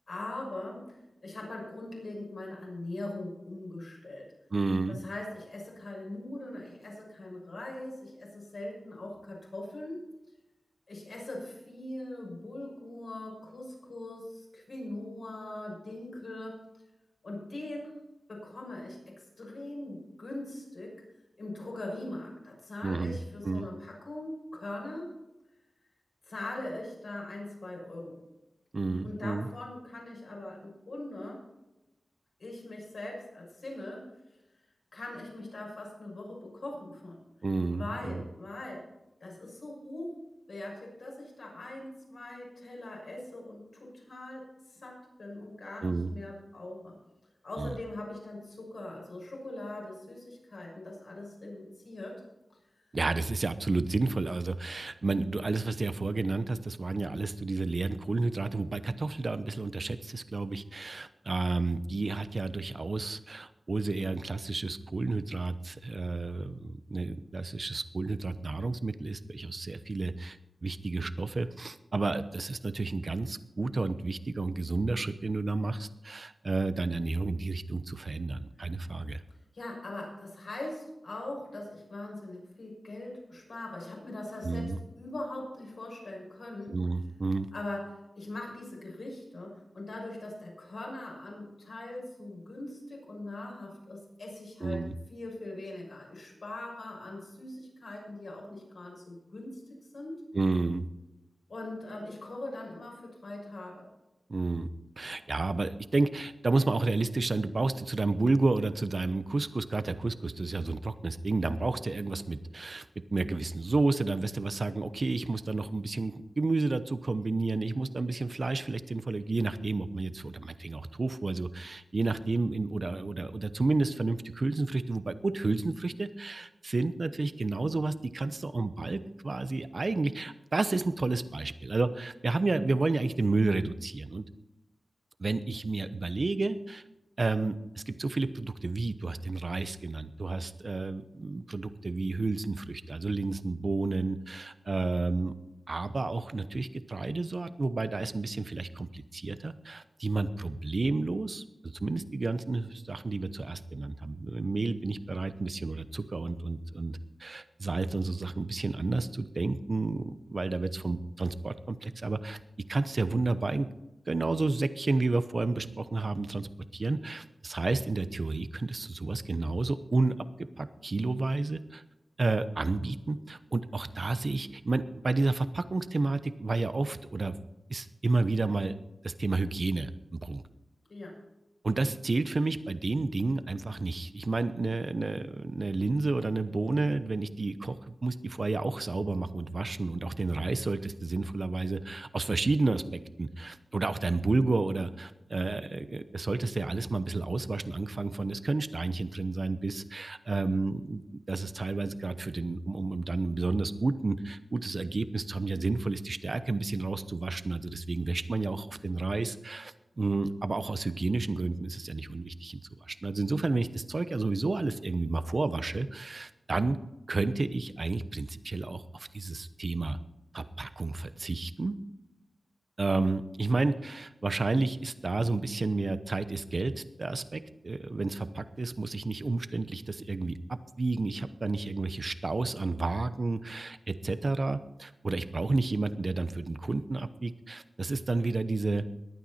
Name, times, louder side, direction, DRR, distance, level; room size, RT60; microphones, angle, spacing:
voice 1, 0.1-1.0 1.2-4.2 4.9-10.0 10.9-16.6 17.2-17.9 18.3-21.0 21.4-25.1 26.3-28.2 29.0-31.4 32.4-34.1 34.9-37.2 37.7-38.9 39.2-40.2 40.5-44.4 44.7-46.9 47.4-52.2 79.5-86.8 87.5-87.9 88.1-94.8 95.1-100.2 101.5-103.9 105.0-105.1 180.9-181.2, left 1 dB, 70° left, -2 dB, 6.4 m, -41 dB
voice 2, 4.5-5.0 22.8-23.2 23.4-23.7 28.7-29.5 37.4-38.2 45.8-46.1 47.6-47.7 52.9-79.2 84.4-84.8 86.7-87.5 94.6-94.9 100.3-100.9 104.3-104.7 105.0-112.9 113.1-134.2 135.2-136.8 137.2-145.3 145.7-162.4 162.7-163.7 164.1-170.2 170.6-171.8 172.2-177.3 177.7-178.7 179.0-179.9 180.2-180.4 181.6-201.0 201.3-216.8 217.1-220.0 220.3-221.8 222.8-238.9, right 3 dB, 55° right, 13 dB, 0.8 m, -31 dB
21.0 x 9.2 x 4.3 m, 0.98 s
wide cardioid pair, 65°, 0 cm